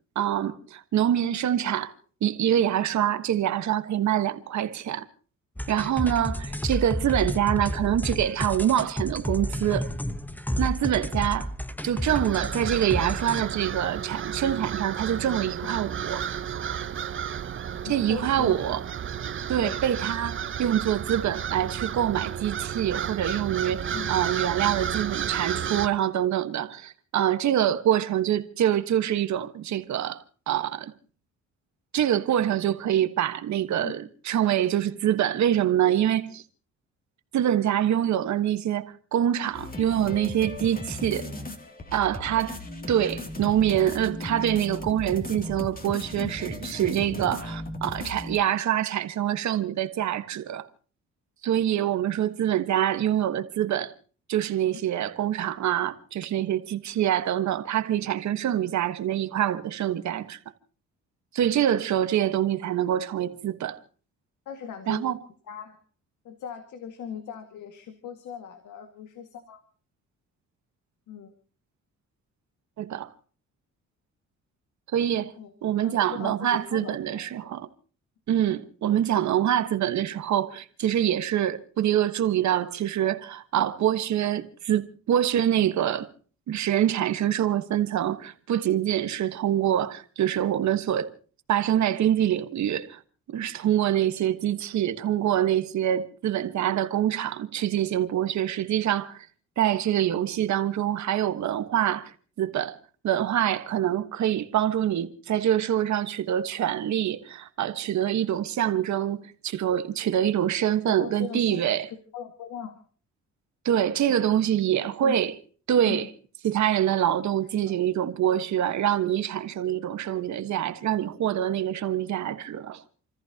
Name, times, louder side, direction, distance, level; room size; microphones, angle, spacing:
voice 1, 0.1-1.9 2.2-5.0 5.7-9.9 10.6-11.5 11.8-16.3 17.9-18.8 19.5-30.9 31.9-36.4 37.3-41.3 41.9-42.6 42.9-50.7 51.4-53.9 54.3-60.4 61.3-63.8 64.9-65.2 72.8-73.1 74.9-75.3 75.6-77.7 78.3-86.1 86.5-91.1 91.5-93.0 93.3-99.3 99.6-102.8 103.0-111.9 113.6-115.3 115.7-116.1 116.4-122.8, right 11 dB, 65° right, 1.4 m, -25 dB
sound 1, 5.6-13.4, equal, 5° left, 0.9 m, -31 dB
sound 2, 12.1-25.9, right 8 dB, 40° right, 0.8 m, -32 dB
voice 2, 17.8-18.7 19.6-19.8 23.9-24.1 33.8-33.9 46.1-46.3 64.5-65.1 65.5-65.8 66.2-69.6 71.1-71.3 75.4-75.5 75.8-77.3 83.6-83.7 110.9-111.6 111.9-112.8 115.0-115.1 115.8-116.1 117.6-117.8 122.0-122.2, left 8 dB, 75° left, 2.0 m, -39 dB
sound 3, 39.5-48.4, left 1 dB, 30° left, 2.8 m, -36 dB
29.5 x 14.0 x 2.9 m
cardioid pair, 90°, 30 cm